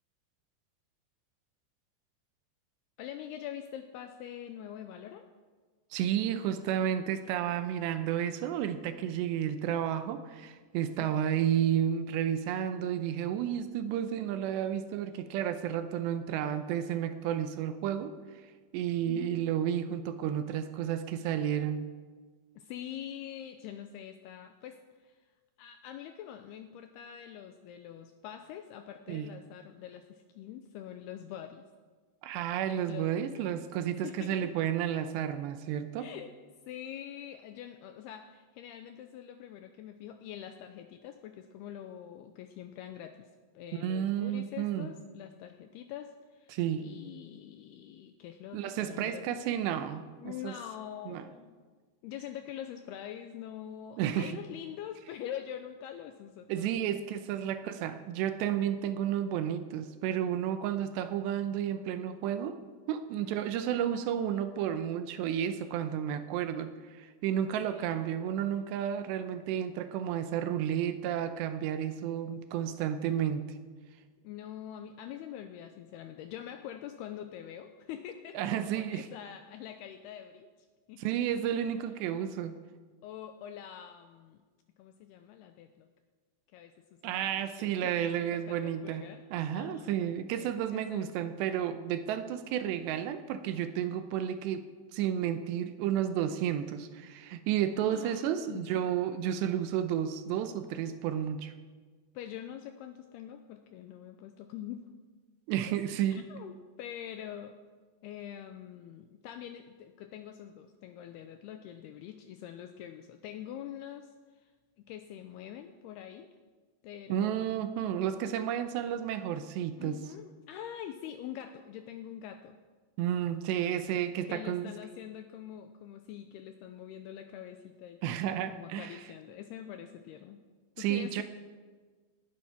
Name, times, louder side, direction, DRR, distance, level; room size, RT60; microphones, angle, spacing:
voice 1, 3.0-5.3 11.0-11.1 16.3-16.5 19.1-19.3 22.6-25.2 25.6-31.7 32.9-33.5 34.0-34.5 36.0-36.3 36.7-43.3 43.6-49.4 50.2-51.6 52.0-57.1 63.2-63.5 67.7-67.9 74.2-80.5 80.9-81.0 83.0-84.4 84.8-85.9 86.5-89.2 89.5-90.0 90.4-91.2 97.8-98.9 102.1-104.8 106.1-107.6 108.0-114.5 114.9-116.3 116.8-118.0 119.8-122.6 124.3-130.4 130.8-131.2, left 10 dB, 85° left, 8 dB, 2.3 m, -45 dB
voice 2, 5.9-18.1 18.7-21.8 29.1-29.3 32.2-36.1 43.7-44.9 46.5-46.9 48.5-50.5 51.1-51.2 54.0-54.3 56.5-62.6 62.9-73.5 78.3-79.1 81.0-82.5 87.0-89.0 89.3-94.7 94.9-101.5 105.5-106.2 117.1-120.0 123.0-124.8 128.0-129.0 130.8-131.2, right 10 dB, 80° right, 10 dB, 2.8 m, -32 dB
18.5 x 10.5 x 5.8 m, 1.4 s
omnidirectional pair, 5.3 m